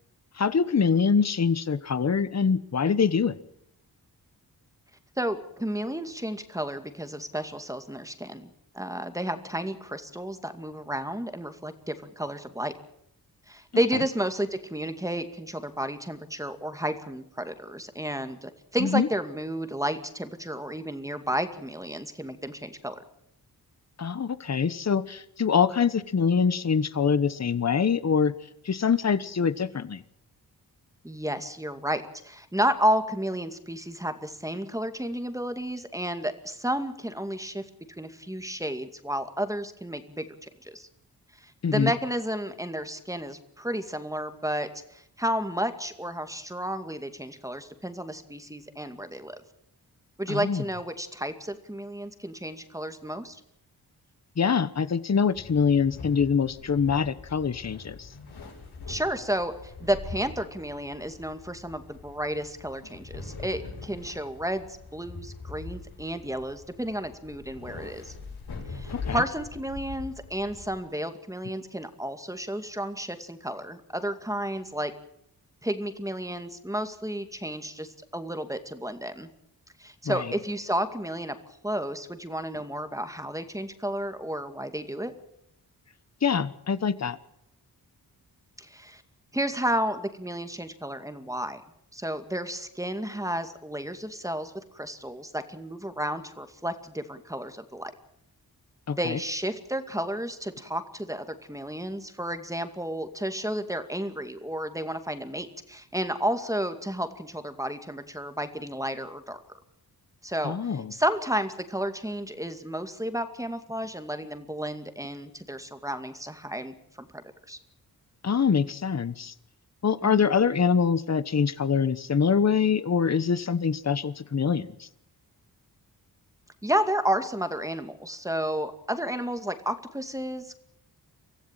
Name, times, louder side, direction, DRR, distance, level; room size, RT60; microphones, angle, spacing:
voice 1, 0.4-3.4 18.8-19.1 24.0-28.3 28.6-30.0 41.6-41.9 50.3-50.6 54.4-58.1 68.9-69.2 80.0-80.3 86.2-87.2 98.9-99.2 110.4-110.9 118.2-119.3 119.8-124.9, left 6 dB, 45° left, 15 dB, 1.2 m, -24 dB
voice 2, 5.2-8.5 8.7-12.7 13.5-23.0 31.0-37.6 38.0-40.9 41.4-49.4 50.2-53.4 58.9-64.7 64.9-68.1 68.7-74.9 75.6-79.3 79.8-85.1 88.6-89.0 89.3-91.6 91.9-97.9 99.0-109.4 110.2-117.1 117.5-117.6 120.0-120.2 126.6-130.6, right 1 dB, 10° right, 8 dB, 2.3 m, -32 dB
sound 1, 55.3-70.8, left 4 dB, 85° left, 7.7 m, -42 dB
25.0 x 15.0 x 9.0 m, 0.78 s
cardioid pair, 75°, 38 cm